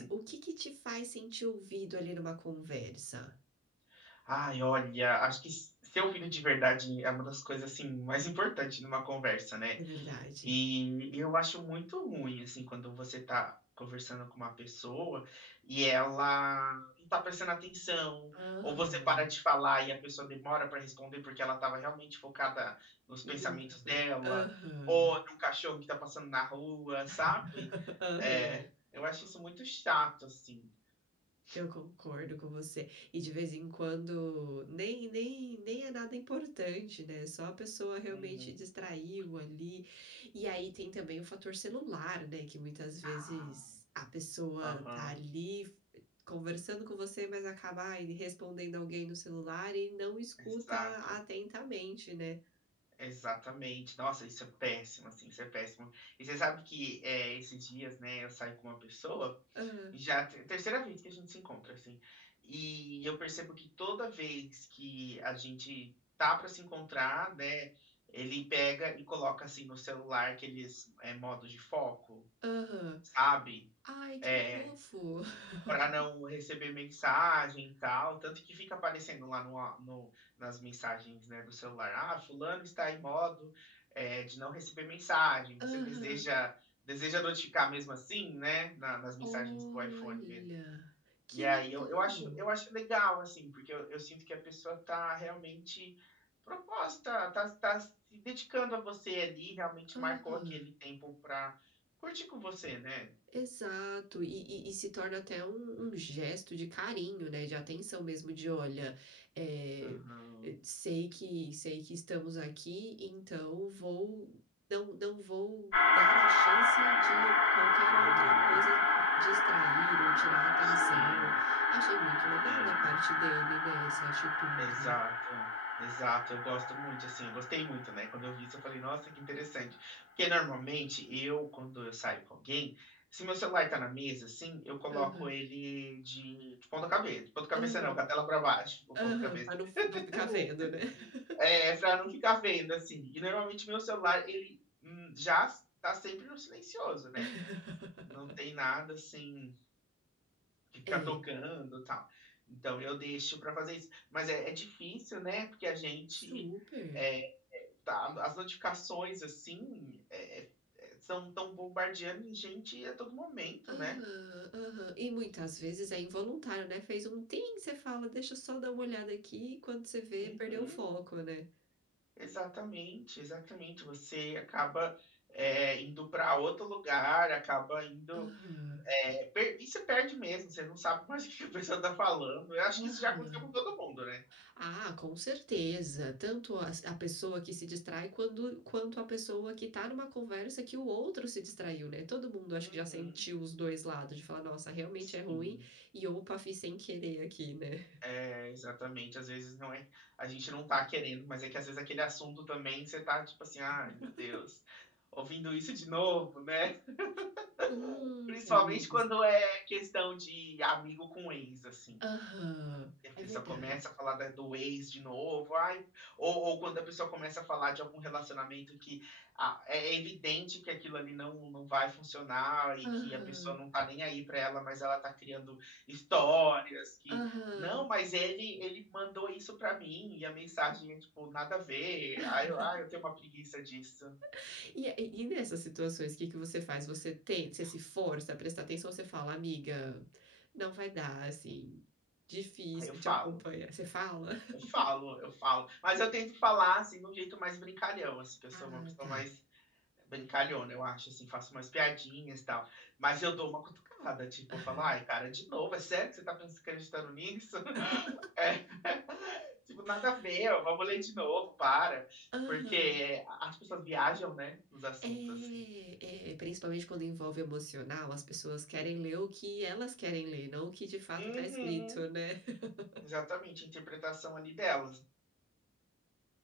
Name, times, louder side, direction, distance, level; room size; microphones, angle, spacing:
voice 1, 0.0-3.3 9.8-10.5 18.3-19.3 23.2-23.6 23.9-25.1 27.1-28.6 31.5-45.7 46.3-52.4 59.6-59.9 72.4-73.0 73.8-74.2 74.5-75.7 85.6-86.2 89.2-90.9 91.3-92.4 99.9-100.6 103.3-114.4 114.7-124.9 134.9-135.3 137.5-138.0 139.0-141.4 147.2-148.3 150.9-151.2 156.1-157.0 163.6-171.4 178.1-178.8 182.8-183.4 184.3-198.0 203.8-204.1 207.7-208.8 212.0-212.9 213.2-213.8 222.8-223.6 227.1-227.8 232.2-232.7 234.2-241.8 242.3-244.5 248.5-249.3 254.5-254.9 257.7-258.2 259.9-260.0 262.3-262.9 264.8-272.9, right 2 dB, 55° right, 0.5 m, -41 dB
voice 2, 3.9-10.1 10.4-13.5 13.8-24.4 24.9-27.7 28.2-28.6 28.9-30.7 31.5-31.6 38.1-38.5 43.0-43.5 44.6-45.1 50.7-50.9 53.0-59.3 59.9-65.9 66.2-67.7 68.1-72.2 73.1-73.6 74.2-74.7 75.7-80.1 80.4-85.6 85.8-86.5 86.9-90.4 91.3-95.9 96.5-97.9 98.1-101.5 102.0-103.1 109.8-110.5 118.0-118.6 120.6-121.3 122.5-122.9 124.6-125.5 125.8-138.8 139.3-139.4 139.8-139.9 140.1-140.4 141.4-144.5 144.8-145.6 145.8-147.2 148.1-149.5 150.9-156.4 156.9-157.3 157.5-160.4 160.8-164.0 170.2-170.8 172.2-174.9 175.3-178.3 178.8-184.2 192.6-193.2 195.0-195.6 198.0-204.8 205.2-207.3 207.6-212.0 213.0-227.2 227.6-234.1 242.8-243.3 244.7-249.3 250.1-253.6 254.0-258.1 258.4-258.6 258.8-265.2 271.2-272.0 273.0-275.0, equal, 5° left, 0.9 m, -37 dB
sound 1, 115.7-128.4, left 4 dB, 60° left, 0.8 m, -29 dB
3.7 x 2.2 x 2.4 m
head